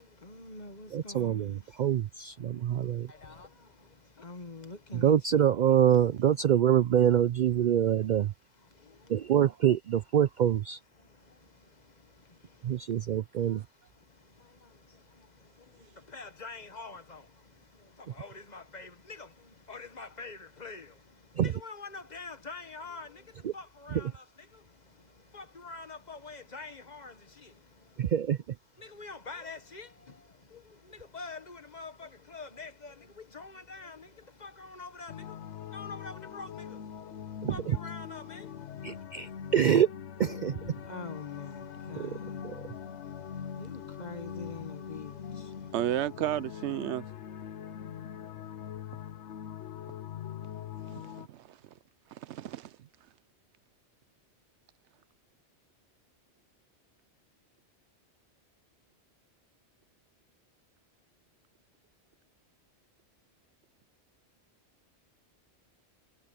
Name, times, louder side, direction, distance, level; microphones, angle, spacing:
voice 1, 0.0-1.6 2.5-2.6 3.1-5.1 8.7-9.2 11.0-12.9 13.5-13.6 14.1-28.0 28.8-39.5 40.8-42.7 42.9-45.7, left 4 dB, 40° left, 1.3 m, -46 dB
voice 2, 0.9-3.1 4.9-8.3 9.1-10.8 12.6-13.6 21.4-21.5 23.4-23.5 23.9-24.1 28.0-28.4 37.4-37.8 38.8-39.9 40.2-40.6 41.9-42.1 42.4-42.7, right 10 dB, 60° right, 0.5 m, -25 dB
sound 1, 35.1-51.3, left 8 dB, 90° left, 1.1 m, -42 dB
voice 3, 45.7-47.1 50.9-51.6 52.1-52.9, right 12 dB, 80° right, 0.9 m, -33 dB
omnidirectional pair, 1.1 m